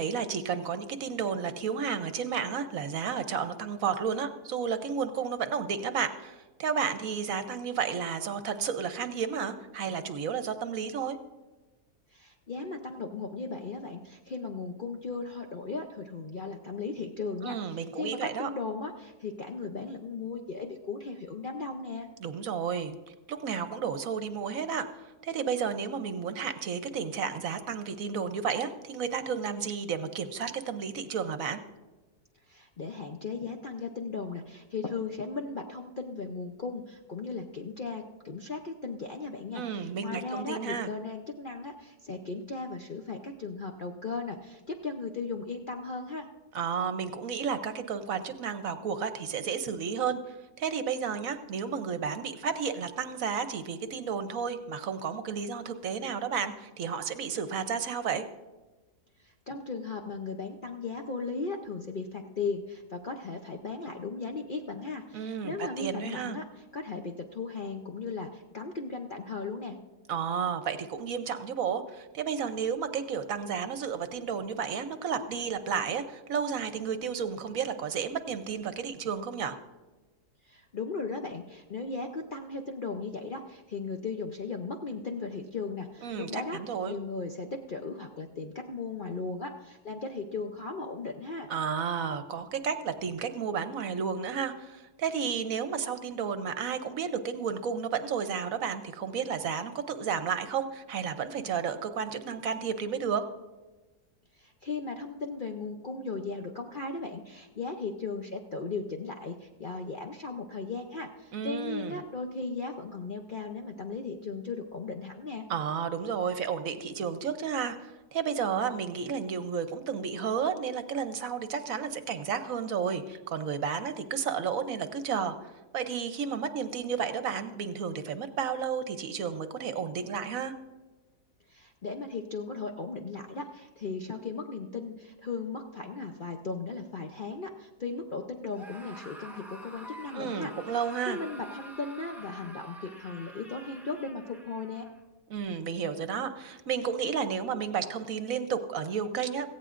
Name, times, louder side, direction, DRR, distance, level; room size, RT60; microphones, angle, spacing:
voice 1, 0.0-11.2 17.4-18.5 22.2-23.0 23.3-31.6 39.5-40.9 46.5-58.2 65.1-66.4 70.1-79.6 86.0-87.0 91.5-103.2 111.3-112.0 115.5-130.5 140.1-141.2 145.3-149.5, right 6 dB, 65° right, 10 dB, 1.1 m, -32 dB
voice 2, 12.1-22.1 32.5-46.3 59.2-69.8 80.5-86.6 86.9-91.5 104.4-115.5 131.5-140.5 141.0-144.9, left 4 dB, 50° left, 3 dB, 0.6 m, -37 dB
Screaming, 138.5-145.0, right 1 dB, ahead, 0.9 m, -48 dB
17.0 x 15.5 x 2.5 m, 1.2 s
omnidirectional pair, 1.7 m